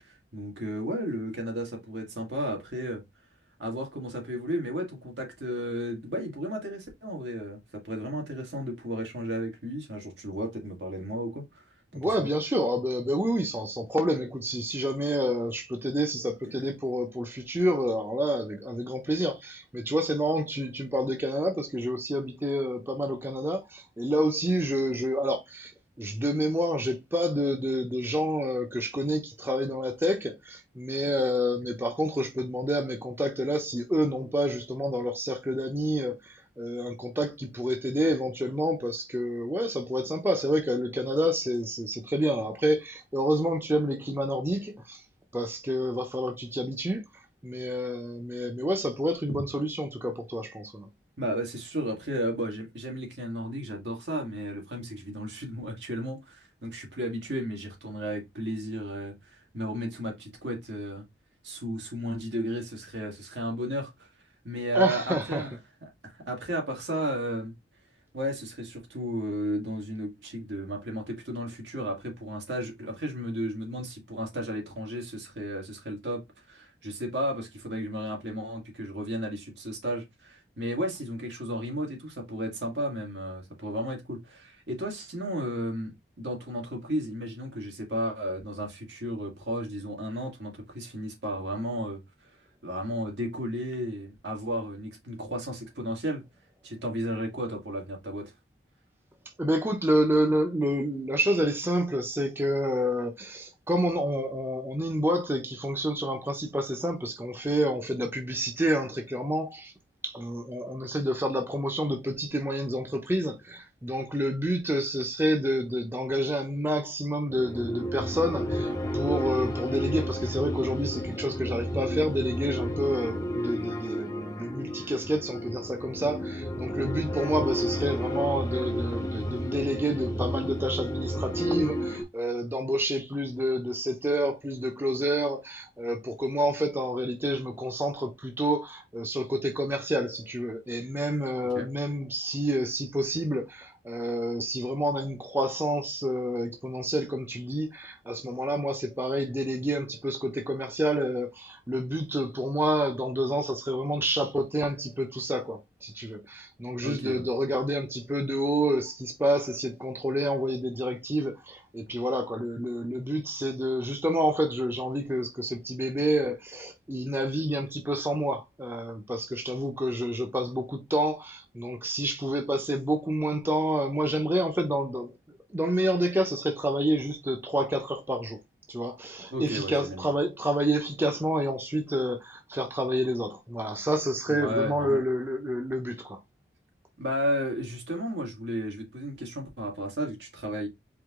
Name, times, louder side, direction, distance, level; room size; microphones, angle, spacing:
voice 1, 0.3-3.0 3.6-11.6 11.9-12.3 49.3-49.4 51.2-59.1 59.5-61.0 61.4-64.1 64.4-65.5 65.8-65.9 66.3-67.5 68.1-76.2 76.5-85.9 86.2-92.0 92.6-96.3 96.6-98.3 120.2-120.3 141.5-141.7 156.8-157.3 179.3-180.1 184.3-185.0 187.0-190.7, equal, 80° right, 2.1 m, -33 dB
voice 2, 11.9-25.7 26.0-45.0 45.3-47.0 47.4-50.9 64.7-65.4 99.4-109.7 110.0-175.1 175.5-178.4 178.7-186.2, equal, 15° right, 0.7 m, -29 dB
sound 1, 117.3-132.0, equal, 20° left, 0.8 m, -31 dB
4.8 x 3.0 x 3.7 m
head